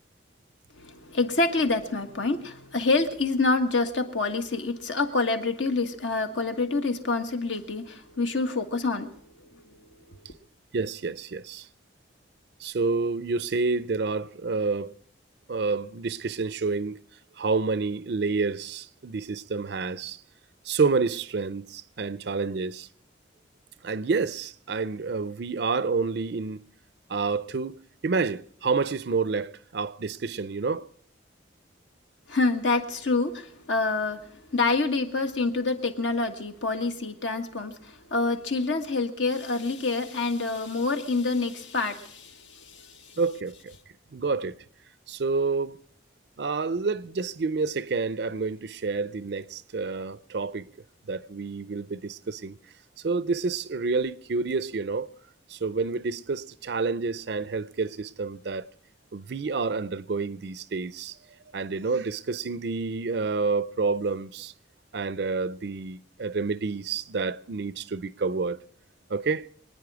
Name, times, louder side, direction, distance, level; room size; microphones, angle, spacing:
voice 1, 0.7-10.2 32.3-43.2, left 3 dB, 70° left, 1.6 m, -27 dB
voice 2, 10.7-11.7 12.6-15.0 15.5-17.0 17.4-20.2 20.7-22.9 23.8-26.6 27.1-27.8 28.0-30.9 43.2-43.7 44.1-44.6 45.1-45.8 46.4-50.7 51.1-52.6 53.0-55.1 55.5-58.7 59.1-61.2 61.5-64.5 64.9-68.6 69.1-69.5, right 4 dB, 60° right, 0.5 m, -29 dB
25.5 x 9.8 x 4.8 m
head